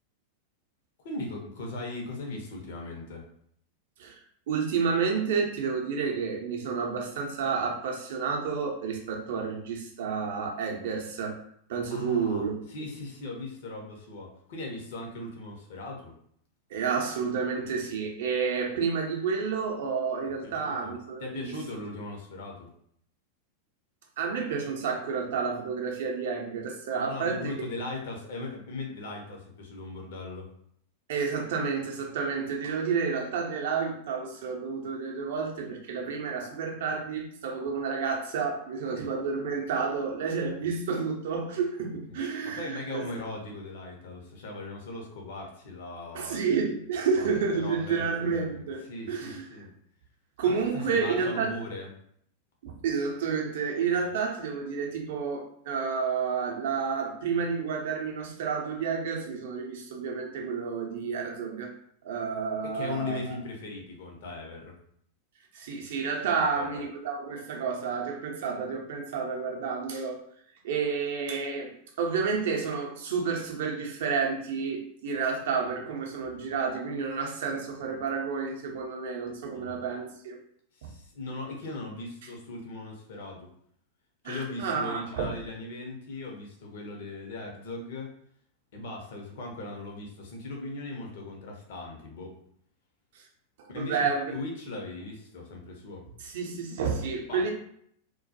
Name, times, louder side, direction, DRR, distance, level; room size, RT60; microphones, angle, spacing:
voice 1, 1.0-3.2 11.9-16.1 20.4-20.9 21.2-22.7 27.0-30.5 39.0-39.1 40.6-40.7 42.1-46.4 47.1-49.7 50.4-51.9 62.6-64.8 66.3-66.8 79.5-79.8 80.7-83.5 84.2-88.1 88.7-92.4 93.7-96.0 97.3-97.5, left 2 dB, 55° left, 1 dB, 0.6 m, -39 dB
voice 2, 4.5-11.4 11.7-12.6 16.7-21.5 24.2-27.5 31.1-43.0 46.1-49.5 50.4-51.6 52.6-61.7 62.0-63.4 65.5-70.3 70.6-80.4 84.2-85.3 93.1-93.2 93.6-94.3 96.2-97.5, right 5 dB, 55° right, 1 dB, 0.5 m, -30 dB
2.2 x 2.1 x 2.7 m, 0.66 s
figure-of-eight pair, 90°, 0 cm